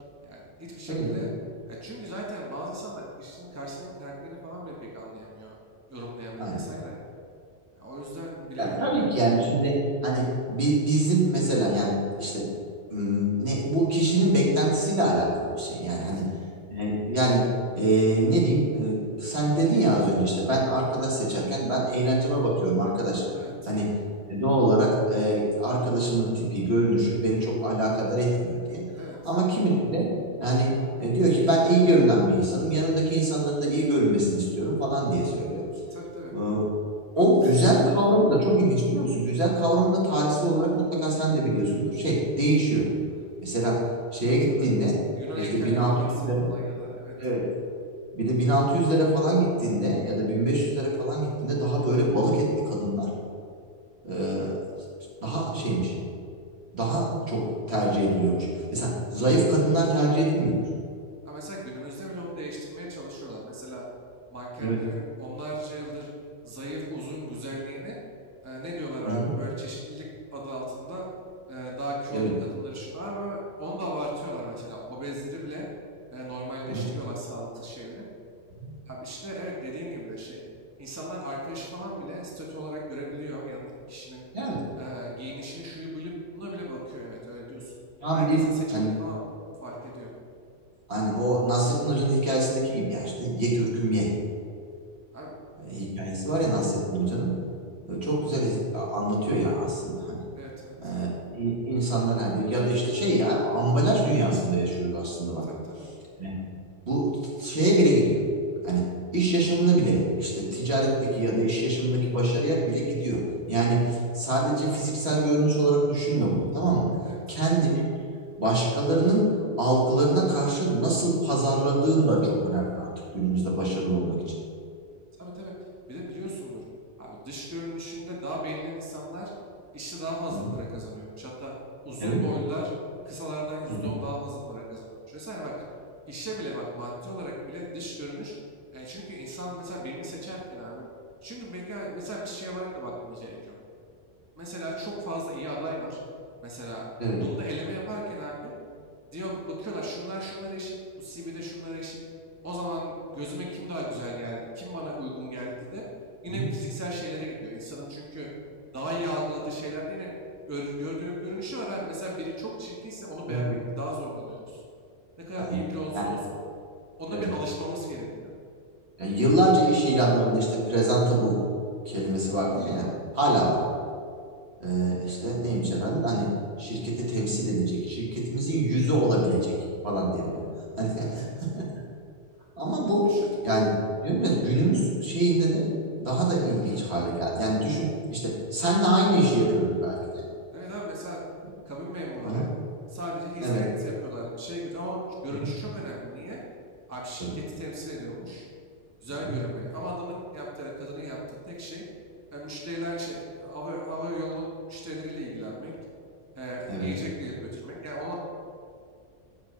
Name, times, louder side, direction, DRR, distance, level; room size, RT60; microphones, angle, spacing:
voice 1, 0.2-1.3 1.7-5.5 5.9-7.0 7.7-9.1 15.9-16.2 23.3-23.7 29.0-29.3 35.9-36.3 37.2-37.3 44.3-44.7 45.1-47.1 61.2-63.8 64.3-66.1 66.4-68.0 68.4-70.1 70.3-71.1 71.5-75.6 76.1-78.0 78.9-80.4 80.8-84.2 84.8-87.7 88.1-89.2 89.6-90.1 95.1-95.4 100.4-100.7 105.4-105.9 117.0-117.4 125.2-125.5 125.9-126.6 127.0-129.3 129.7-131.5 131.8-132.7 133.0-135.5 136.1-138.3 138.7-140.9 141.2-143.5 144.4-146.0 146.4-146.8 147.2-148.5 149.1-152.0 152.4-155.8 156.2-158.3 158.7-160.1 160.5-164.6 165.3-166.3 167.0-168.3 173.2-173.5 181.0-181.3 183.0-183.3 190.5-191.2 191.7-192.5 192.9-196.4 196.9-198.5 199.0-201.8 202.3-205.7 206.3-208.1, equal, 15° right, -3 dB, 1.1 m, -36 dB
voice 2, 8.6-9.8 10.0-12.5 12.9-16.3 16.7-23.2 23.7-23.9 24.3-28.9 29.2-30.1 30.4-35.6 36.3-36.7 37.2-42.9 43.4-43.8 44.1-44.9 45.4-46.5 47.2-47.4 48.1-53.1 54.0-54.6 55.2-55.9 56.7-60.6 64.6-64.8 69.0-69.3 72.1-72.3 76.7-76.8 78.6-78.7 84.3-84.6 88.0-88.5 88.7-89.0 90.9-94.1 95.6-97.3 97.9-100.2 100.8-105.5 106.2-106.3 106.9-107.1 107.4-108.2 108.6-108.9 109.1-113.2 113.5-116.9 117.3-117.8 118.4-122.9 123.1-124.3 130.3-130.4 132.0-132.2 133.7-134.0 147.0-147.2 156.3-156.5 163.3-163.6 165.4-165.6 165.9-166.1 167.1-167.3 169.0-171.4 171.9-173.6 174.6-176.3 176.6-179.5 179.8-180.5 180.8-181.7 182.6-183.1 183.4-183.7 184.0-185.7 186.0-190.3 192.2-192.4 193.4-193.7 197.2-197.3 199.3-199.4 206.7-206.9, right 1 dB, 60° right, -4 dB, 2.2 m, -24 dB
6.9 x 5.4 x 6.4 m, 2.3 s
omnidirectional pair, 1.2 m